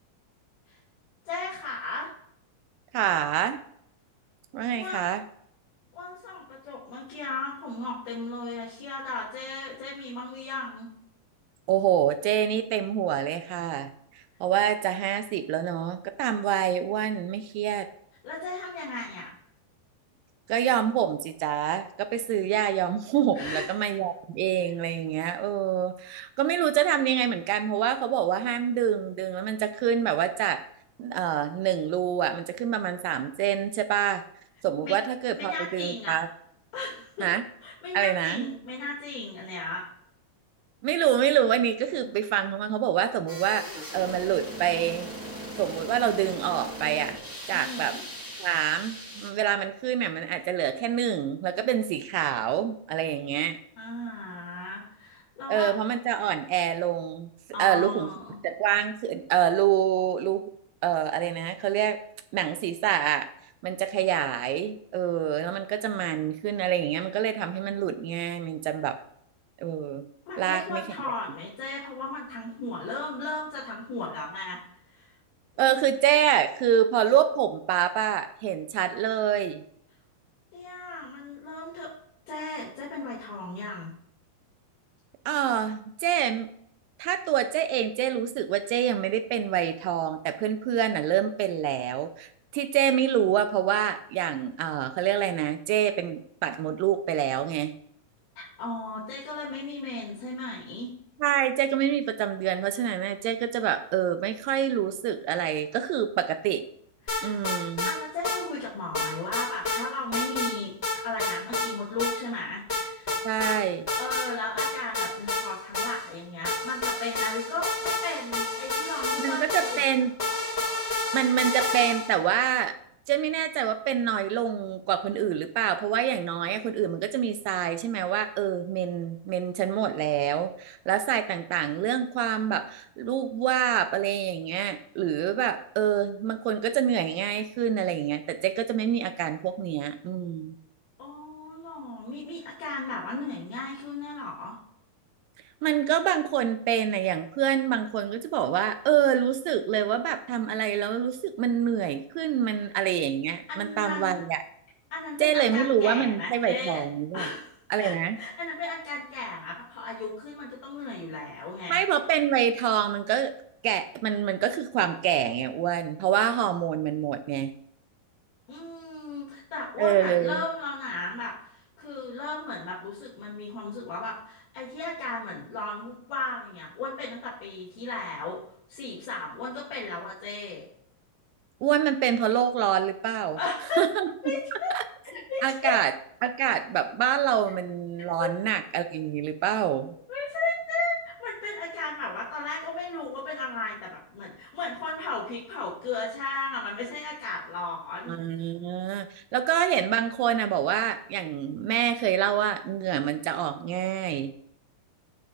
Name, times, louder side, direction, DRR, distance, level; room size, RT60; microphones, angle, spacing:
voice 1, 1.3-2.1 4.7-5.1 5.9-10.9 18.2-19.3 23.4-23.7 34.8-35.0 35.3-36.2 36.7-37.3 37.6-39.8 47.5-48.0 53.8-55.8 57.5-58.4 70.3-74.6 74.9-75.1 75.6-75.8 80.5-81.9 82.3-83.9 98.4-100.9 107.1-107.4 107.8-113.1 114.0-119.8 121.3-121.5 141.0-144.6 153.5-154.2 154.9-156.8 157.1-161.8 168.5-178.4 178.7-180.6 183.4-183.9 184.2-184.8 185.0-185.8 188.2-188.3 190.1-198.2, left 3 dB, 75° left, -6 dB, 4.1 m, -35 dB
voice 2, 2.9-3.6 4.5-5.2 11.7-13.9 14.4-17.9 20.5-30.6 31.0-34.2 34.6-36.3 37.2-37.4 37.9-38.5 40.8-45.1 45.6-47.2 47.5-48.0 48.4-53.6 55.5-57.3 57.6-58.1 58.4-60.4 60.8-62.0 62.3-63.3 63.6-69.0 69.6-70.1 70.4-70.8 75.6-79.6 85.3-86.5 87.0-97.8 101.2-106.7 107.2-107.9 113.2-113.9 119.2-120.1 121.1-122.8 123.1-140.6 145.6-154.4 155.2-157.3 157.7-158.2 161.7-163.3 163.6-167.5 169.8-170.4 181.6-183.4 183.8-184.1 184.7-184.8 185.4-185.9 186.2-189.9 198.1-204.3, right 11 dB, 80° right, 10 dB, 2.1 m, -26 dB
sound 1, 43.3-49.3, equal, 20° right, 0.5 m, -39 dB
sound 2, 107.1-107.9 108.2-108.4 108.9-109.8 110.1-110.5 110.8-111.7 112.0-112.1 112.7-113.6 113.9-114.3 114.6-116.1 116.4-122.2, left 3 dB, 15° left, 3.8 m, -29 dB
18.0 x 6.0 x 2.4 m, 0.68 s
omnidirectional pair, 4.3 m